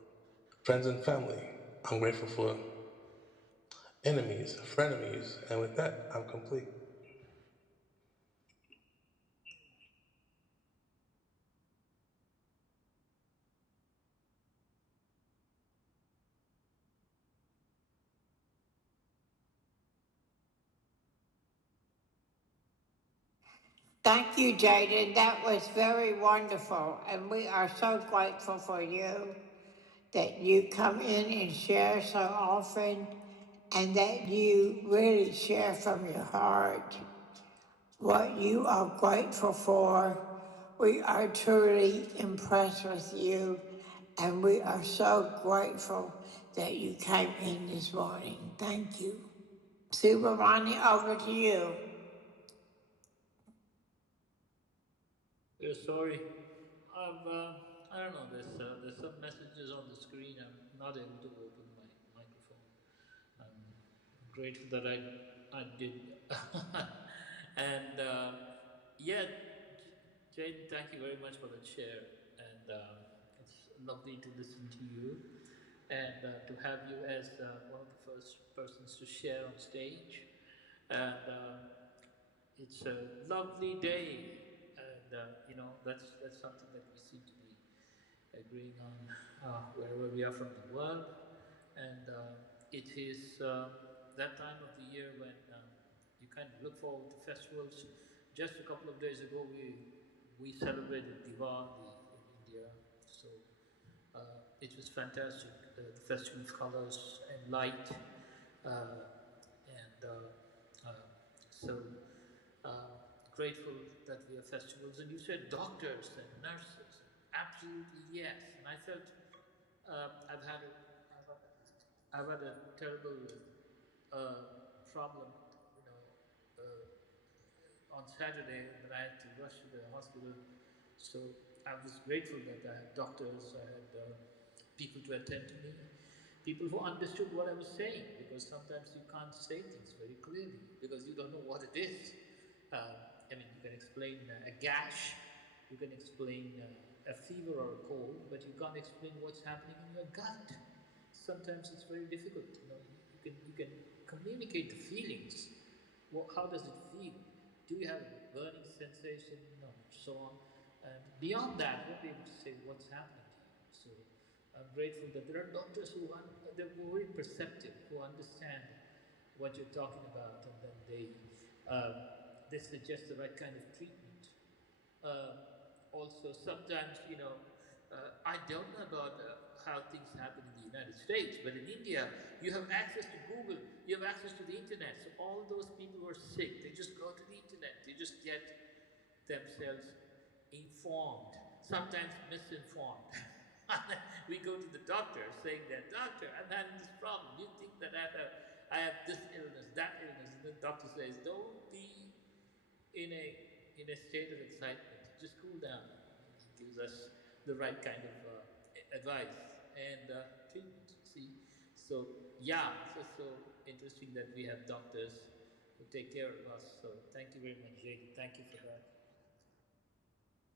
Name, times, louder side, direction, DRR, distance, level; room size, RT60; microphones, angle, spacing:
voice 1, 0.6-1.5 1.8-2.7 3.7-6.7 9.5-9.6, equal, 5° left, 3 dB, 0.9 m, -35 dB
voice 2, 24.0-29.4 30.1-33.1 33.7-37.0 38.0-40.2 40.8-49.2 49.9-51.8, right 2 dB, 20° right, 8 dB, 0.5 m, -30 dB
voice 3, 55.6-56.2 56.8-57.6 57.9-68.4 69.0-69.3 69.7-72.1 72.4-73.0 73.4-81.7 82.6-84.4 84.8-93.8 94.1-95.7 96.3-99.8 100.3-102.8 103.1-103.4 103.8-109.2 109.6-113.0 113.3-119.0 119.8-120.8 121.1-121.5 122.1-123.4 124.1-124.5 124.9-125.3 125.8-126.1 126.6-126.9 127.6-145.2 145.7-172.0 172.5-174.6 175.0-175.5 175.9-188.4 189.3-189.9 190.5-193.4 193.7-202.1 202.9-203.4 203.8-208.5 208.7-209.4 209.7-212.1 212.4-215.3 215.9-218.8, right 3 dB, 60° right, 7 dB, 0.9 m, -46 dB
28.0 x 12.0 x 2.3 m, 2.5 s
head